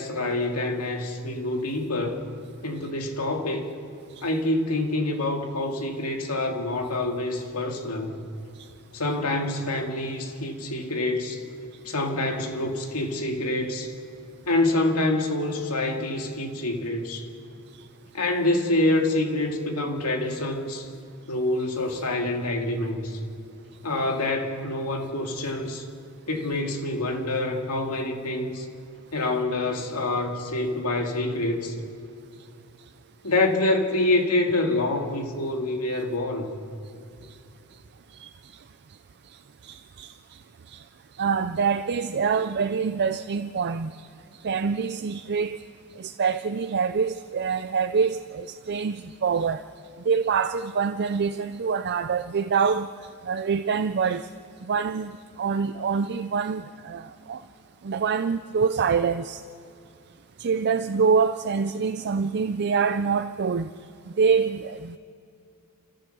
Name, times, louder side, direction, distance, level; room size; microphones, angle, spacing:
voice 1, 0.0-2.3 2.6-3.7 4.2-8.2 8.9-11.4 11.8-13.9 14.5-17.3 18.1-20.9 21.3-23.2 23.8-25.9 26.3-28.7 29.1-31.8 33.2-36.6, left 2 dB, 80° left, 2.4 m, -26 dB
voice 2, 39.6-40.1 40.7-40.8 41.2-43.9 44.4-45.6 46.0-49.6 50.1-52.9 53.2-54.3 54.6-57.4 57.8-59.4 60.4-63.7 64.2-65.0, right 5 dB, 50° right, 0.5 m, -25 dB
29.0 x 14.5 x 6.9 m
head